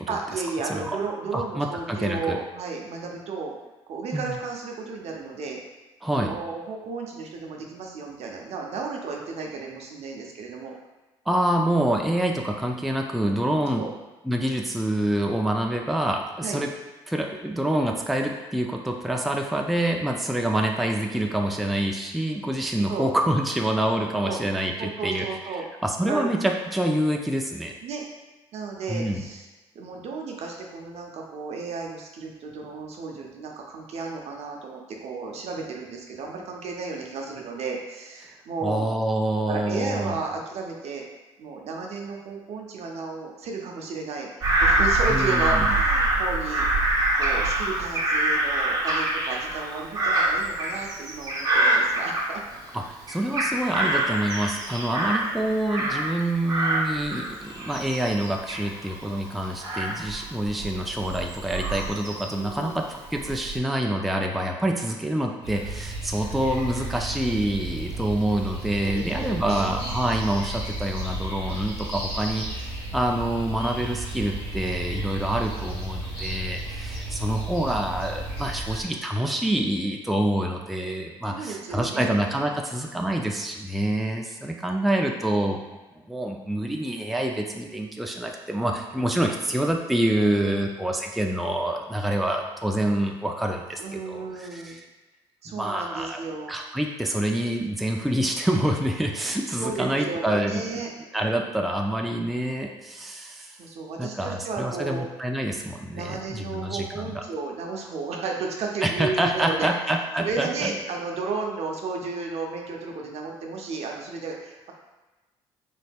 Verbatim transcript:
ことあ、ですか？いやいや、それは。あの、ドローあ、ンとしたの全く関係なく。をはい、学ぶと、こう上から俯うん。瞰することになるので、あはい。の、方向音痴の人でもできますよみたいな、な治るとは言ってないかれもしんないんですけれども。ああ、もう エーアイ とか関係なく、ドローンそう。の技術を学べば、はい。それプラドローンが使えるっていうことプラスアルファで、ま、それがマネタイズできるかもしれないし、ご自身の方そう。向音痴も治るかもしれないしそう、そうそうっていう。そうそあ、それはう。なめちゃくちゃ有益ですね。ね、なので、うん。もうどうにかしてこのなんかこう エーアイ のスキルとドローン操縦ってなんか関係あんのかなと思ってこう調べてるんですけど、あんまり関係ないような気がするので、あもう、だから エーアイ あ。は諦めて、もう長年の方向音痴が直せるかもしれない、ドローン操縦の方に、こうスキル開発のお金とか時間を割り振った方がいいのかなって今思ってるんですが。あ、それはすごいありだと思います。あの、あまりこう自分に、ま、エーアイ の学習っていうことに関して、じしご自身の将来とかやりたいこととかとなかなか直結しないのであれば、やっぱり続けるのって相当難しいと思うので、であれば、はい、今おっしゃってたようなドローンとか他にあの、学べるスキルって色々あると思うので、その方が、ま、正直楽しいと思うので、ま、そうですよ楽しくないとなね。かなか続かないですしね。それ考えると、もう無理に エーアイ 別に勉強しなくても、ま、もちろん必要だっていう、こう世間の流れは当然分かるんでうすけど、ーん、そうなまあ、んですよ。かといってそれに全振りしてもね、そう続かないとか、ですよね。あれだったらあんまりね、そうそう、なんか、私としてそれはそれでもっはこたいないですもんう、長ね、自分の年の方時間が。向音痴を直す方がどっちかっていうと優先なので、それでね、あのドローンの操縦の免許を取ることで直って、もしあのそれで、あ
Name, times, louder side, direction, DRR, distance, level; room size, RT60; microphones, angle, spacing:
voice 1, 0.1-3.5 3.9-5.6 6.1-10.7 13.6-13.9 16.4-16.6 22.9-23.1 24.2-24.4 24.8-25.6 26.1-26.3 27.8-28.0 28.5-29.5 29.7-38.9 39.5-41.0 41.4-46.7 47.2-52.4 62.3-62.8 68.8-69.9 81.3-82.4 90.2-90.6 93.8-94.8 95.4-96.5 99.6-100.9 103.6-105.0 105.9-109.7 110.2-114.7, right 4 dB, 60° right, 0 dB, 0.6 m, -33 dB
voice 2, 1.3-2.4 4.1-4.3 6.0-6.3 11.3-13.9 14.2-16.7 17.1-27.7 28.9-29.2 38.6-40.2 45.1-45.8 52.7-85.8 86.1-94.8 95.5-96.2 96.5-100.9 101.1-103.5 104.0-107.1 108.8-110.7, right 1 dB, ahead, 1 dB, 0.3 m, -26 dB
Bird vocalization bird call bird song / Crow, 44.4-52.7 53.1-56.2 56.5-62.5 63.0-63.6, right 1 dB, 30° right, 0.8 m, -25 dB
sound 1, 65.4-78.8, right 2 dB, 90° left, 1.2 m, -33 dB
3.2 x 2.6 x 2.2 m, 1.1 s
supercardioid pair, 65°, 12 cm